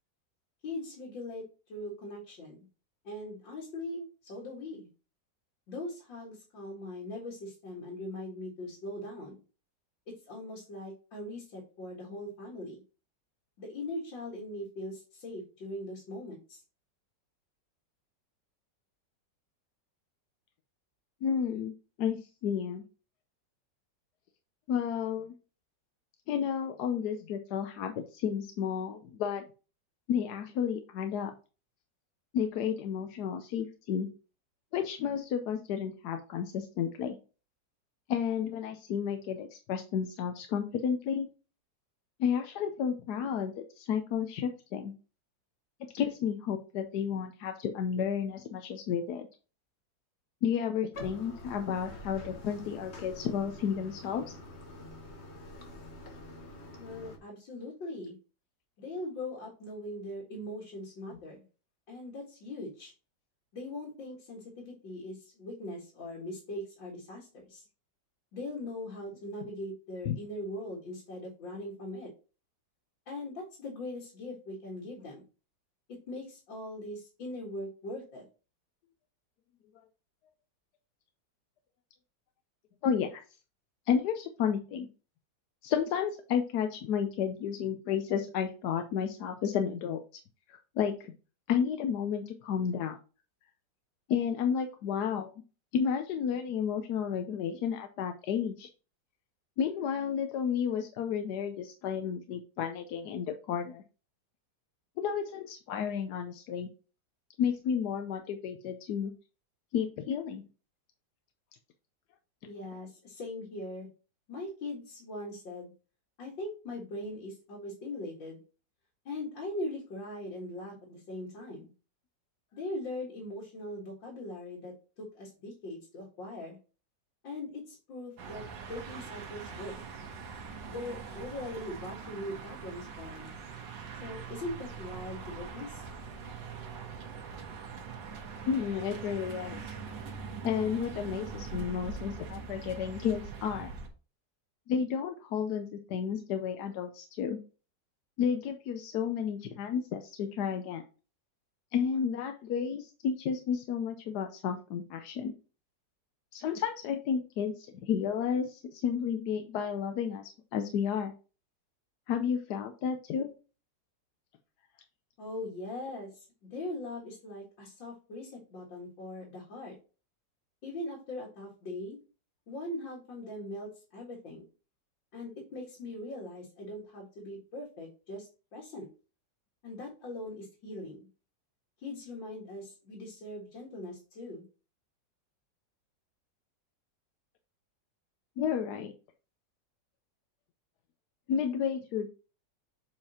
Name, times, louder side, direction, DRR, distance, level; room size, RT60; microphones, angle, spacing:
voice 1, 0.6-2.7 3.0-4.9 5.7-9.4 10.3-12.8 13.6-16.6 56.8-58.2 58.8-61.4 61.9-62.9 63.5-67.6 68.3-72.1 73.1-75.2 75.9-78.2 112.4-113.9 114.3-115.7 116.2-118.4 119.1-121.7 122.5-126.6 127.2-129.7 130.7-133.3 134.0-135.9 165.2-166.3 166.5-169.8 170.6-172.0 172.5-174.4 175.1-178.9 179.6-181.1 181.8-184.4, left 1 dB, 90° left, -4 dB, 2.5 m, -41 dB
voice 2, 21.2-21.7 22.0-22.8 24.7-25.3 26.3-29.4 30.1-31.3 32.3-34.1 34.7-37.2 38.1-41.3 42.2-44.9 45.9-49.3 50.4-54.2 70.1-70.2 82.8-83.2 83.9-84.9 85.6-90.0 90.5-91.1 91.5-93.0 94.1-95.3 95.7-98.7 99.6-103.8 105.0-106.7 107.4-109.1 109.7-110.4 138.5-139.7 140.4-143.7 144.7-147.4 148.2-150.8 151.7-155.3 156.3-161.1 162.1-163.3 188.4-188.9 191.3-192.1, left 7 dB, 70° left, 6 dB, 1.2 m, -32 dB
Bathtub (filling or washing), 50.9-57.2, left 2 dB, 40° left, 1.3 m, -46 dB
sound 1, 128.2-143.9, right 5 dB, 85° right, 1.9 m, -42 dB
7.4 x 4.8 x 2.8 m, 0.33 s
omnidirectional pair, 2.0 m